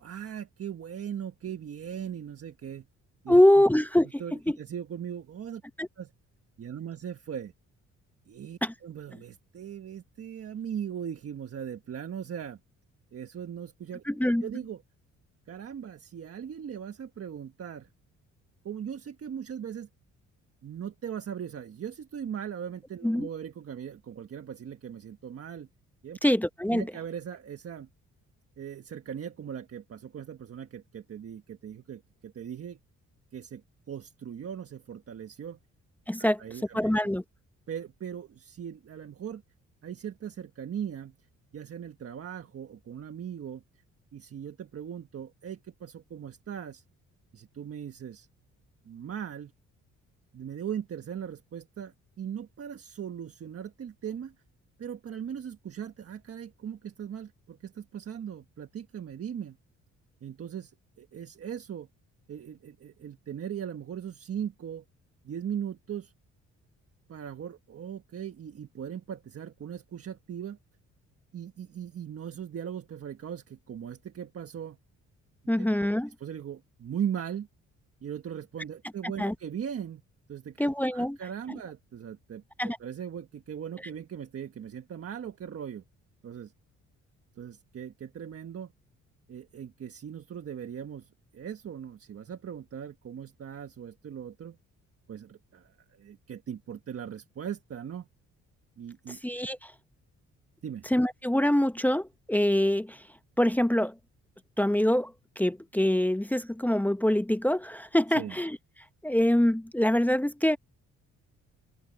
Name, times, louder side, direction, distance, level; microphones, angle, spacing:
voice 1, 0.0-2.9 3.2-3.6 4.2-5.6 6.0-6.1 6.6-7.5 8.3-12.6 13.1-14.0 14.4-14.8 15.5-17.9 18.6-19.9 20.6-25.7 26.0-26.3 26.7-27.9 28.6-32.8 33.3-35.6 36.2-37.0 37.7-39.4 39.8-41.1 41.5-43.6 44.1-46.8 47.3-48.3 48.8-49.5 50.3-54.3 54.8-59.6 60.2-61.9 62.3-64.8 65.2-66.1 67.1-70.6 71.3-74.8 75.6-75.9 76.2-77.5 78.0-80.0 80.3-85.8 86.2-86.5 87.3-88.7 89.3-94.6 95.1-98.1 98.8-99.2 100.6-100.8 108.1-108.4, right 8 dB, 50° right, 1.5 m, -39 dB
voice 2, 3.3-4.2 4.5-4.6 5.8-5.9 8.6-8.7 14.1-14.5 23.0-23.3 26.2-26.8 36.1-36.4 36.7-37.2 75.5-76.1 79.2-79.3 80.6-81.2 82.6-82.8 99.1-99.7 100.9-103.0 103.4-103.9 104.6-105.1 105.4-108.6 109.0-110.6, left 1 dB, 5° left, 1.0 m, -24 dB
cardioid pair, 90°, 30 cm